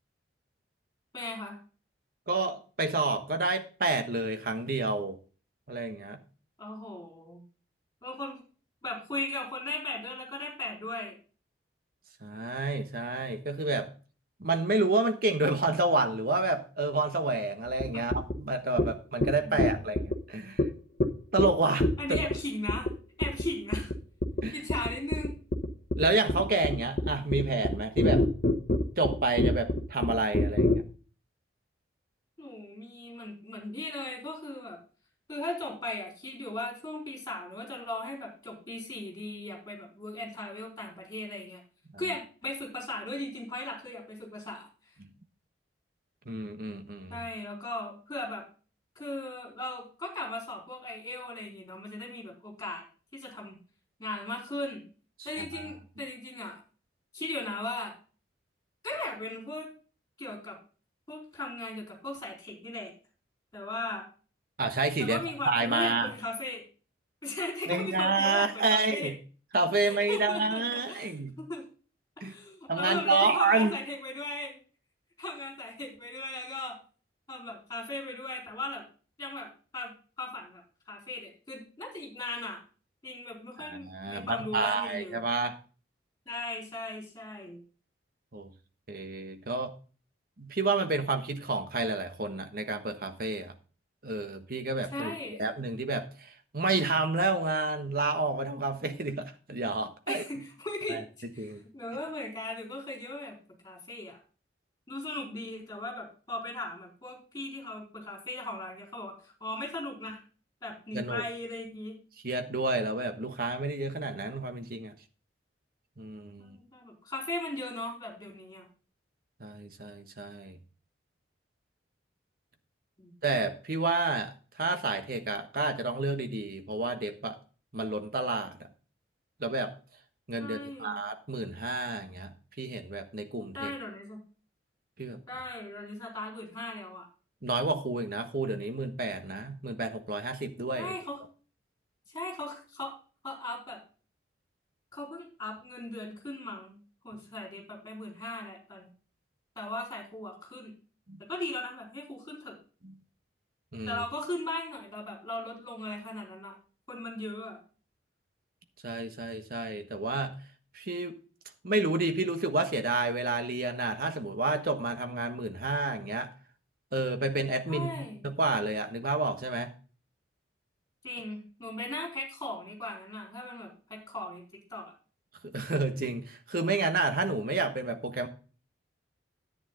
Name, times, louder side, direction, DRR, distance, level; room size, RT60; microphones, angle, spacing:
voice 1, 1.1-1.6 6.6-7.4 8.0-8.4 8.8-11.2 19.4-19.9 22.0-22.9 23.2-23.9 24.5-25.3 32.4-34.8 35.3-41.6 42.0-44.7 47.1-48.4 49.0-52.8 53.1-53.6 54.0-54.8 55.2-56.6 57.1-58.0 58.8-59.7 60.2-60.6 61.1-62.9 63.5-64.1 65.0-66.6 67.2-69.1 69.8-71.6 72.2-74.6 75.2-76.8 77.3-78.8 79.2-80.6 80.9-82.6 83.0-85.2 86.3-87.6 94.9-95.5 100.1-101.0 101.3-103.4 103.6-104.2 104.9-110.2 110.6-112.0 116.4-118.7 123.0-123.1 130.4-131.0 133.5-134.2 135.3-137.1 140.7-141.2 142.1-143.0 143.2-143.8 144.9-146.8 147.0-148.9 149.6-150.7 151.3-152.6 153.9-156.6 156.9-157.6 167.7-168.2 171.0-174.4 174.7-174.9, left 2 dB, 20° left, 1 dB, 4.4 m, -38 dB
voice 2, 2.3-5.2 5.7-6.2 12.2-13.9 14.4-20.6 21.3-22.3 24.4-24.5 26.0-28.2 29.0-30.8 46.3-47.2 55.5-55.6 64.6-66.1 67.7-69.2 69.5-71.4 72.2-72.3 72.7-73.8 83.6-85.6 88.3-88.5 88.9-89.7 90.4-93.5 94.0-95.1 95.4-100.2 100.9-101.0 101.4-101.6 110.9-111.2 112.2-114.9 116.0-116.6 119.4-120.6 123.2-127.4 127.7-128.6 129.4-129.7 130.3-133.7 135.0-135.2 137.4-140.9 151.1-151.2 152.8-152.9 153.7-154.0 158.8-160.3 160.7-161.2 161.6-166.3 166.9-168.0 168.2-169.7 175.4-178.3, right 3 dB, 55° right, 8 dB, 1.3 m, -29 dB
sound 1, 17.8-17.9 18.1-18.4 18.8-18.9 19.2-19.3 19.6-20.2 20.6-20.7 21.0-21.1 21.4-21.5 21.8-22.4 22.7-22.9 23.2-23.5 23.7-24.0 24.2-24.4 24.7-30.8, left 1 dB, 45° left, 1.1 m, -25 dB
10.5 x 9.1 x 3.8 m, 0.37 s
head